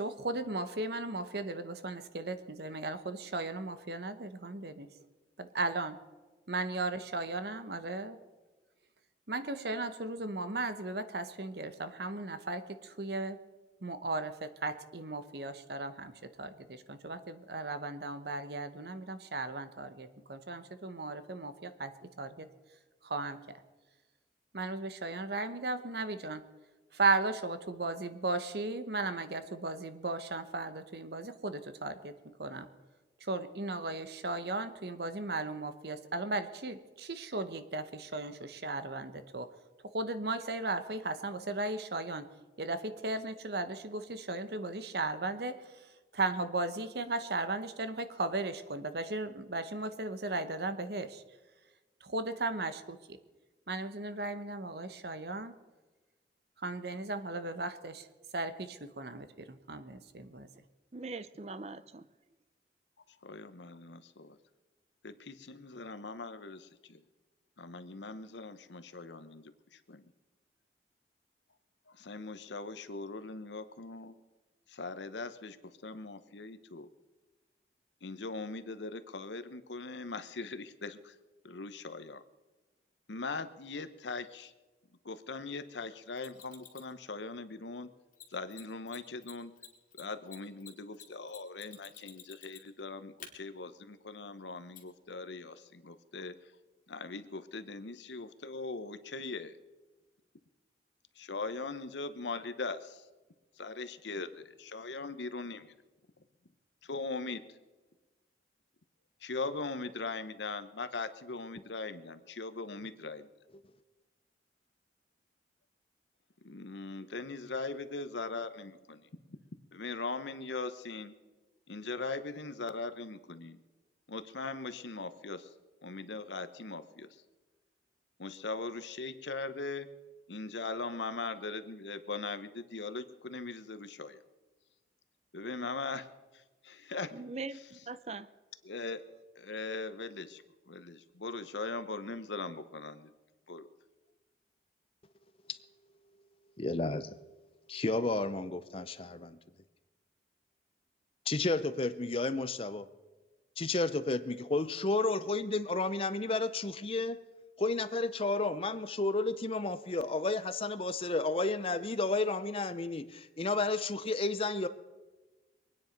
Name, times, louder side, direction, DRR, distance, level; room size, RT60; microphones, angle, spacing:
voice 1, 0.0-4.9 5.4-6.0 6.5-8.2 9.3-13.4 13.8-22.5 23.0-23.4 24.5-26.4 26.9-32.1 32.4-32.7 33.2-39.5 39.9-42.3 42.6-51.2 52.0-53.2 53.7-55.5 56.6-58.1 58.3-60.5, right 2 dB, 65° right, 11 dB, 1.0 m, -36 dB
voice 2, 60.9-62.1 137.1-138.3, right 3 dB, 35° right, 14 dB, 0.5 m, -41 dB
voice 3, 63.2-64.4 65.0-67.0 67.6-69.4 69.7-70.1 71.9-74.1 74.7-75.6 75.8-76.9 78.0-81.2 81.4-82.2 83.1-84.5 85.0-87.9 88.3-89.5 89.9-96.3 96.9-99.5 101.2-103.1 103.6-105.7 106.8-107.4 109.2-113.3 116.4-119.4 119.7-121.2 121.7-123.6 124.1-125.5 125.8-127.2 128.2-129.9 130.3-134.2 135.3-136.1 136.3-137.1 138.6-139.0 139.4-143.1 143.5-143.7, left 3 dB, 85° left, 12 dB, 0.9 m, -40 dB
Mechanisms, 86.2-86.9 88.1-88.2 88.5-88.6 88.9-89.0 89.2-92.8 93.2-93.3 94.7-94.8, left 9 dB, 45° left, 2.3 m, -50 dB
voice 4, 146.6-147.2 147.7-149.4 151.3-152.9 153.6-157.2 157.6-164.7, left 3 dB, 30° left, 13 dB, 0.6 m, -32 dB
23.5 x 9.7 x 5.2 m, 1.2 s
head